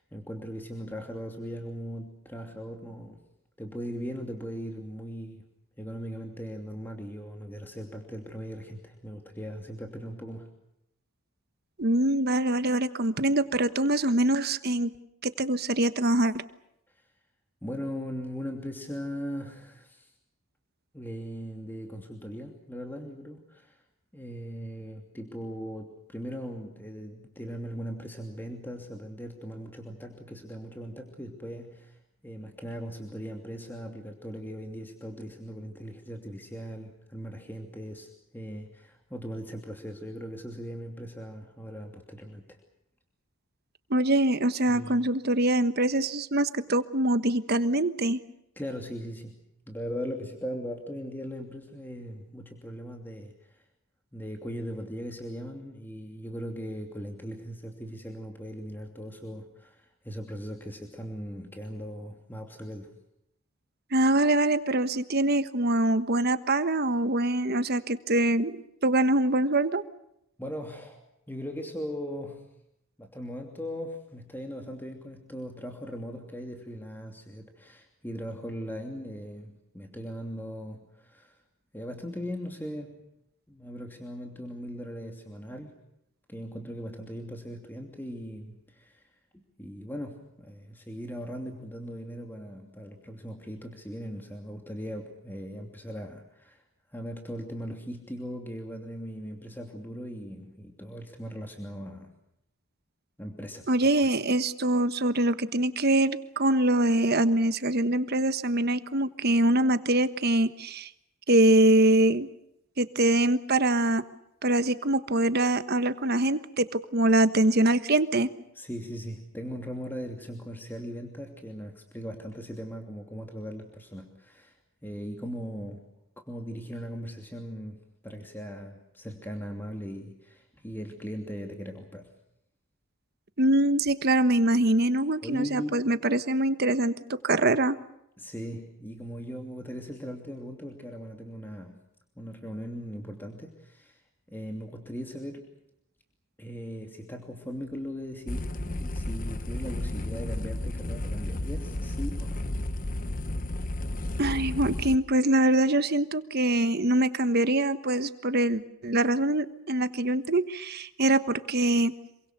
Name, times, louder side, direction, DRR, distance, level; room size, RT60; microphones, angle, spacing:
voice 1, 0.0-3.2 3.6-5.4 5.8-10.5 17.6-20.1 20.9-23.8 24.1-32.0 32.2-42.6 44.6-45.1 48.6-49.4 49.7-53.6 54.1-62.9 67.6-67.7 70.4-71.0 71.3-72.5 73.0-81.4 81.7-83.0 83.5-85.8 86.3-89.0 89.3-96.6 96.9-102.1 103.2-103.7 118.5-124.6 124.8-125.9 126.2-132.1 135.2-135.8 138.2-141.8 142.2-144.0 144.3-145.5 146.4-152.4, equal, 10° left, 3 dB, 2.8 m, -39 dB
voice 2, 11.8-14.9 15.2-16.4 43.9-48.2 63.9-69.8 103.7-110.9 111.3-112.3 112.8-114.0 114.4-118.3 133.4-136.9 137.2-137.8 154.2-161.9, right 1 dB, 50° right, 12 dB, 1.3 m, -24 dB
sound 1, 148.3-154.9, left 1 dB, 40° left, 1.1 m, -32 dB
27.0 x 24.0 x 6.7 m, 0.79 s
head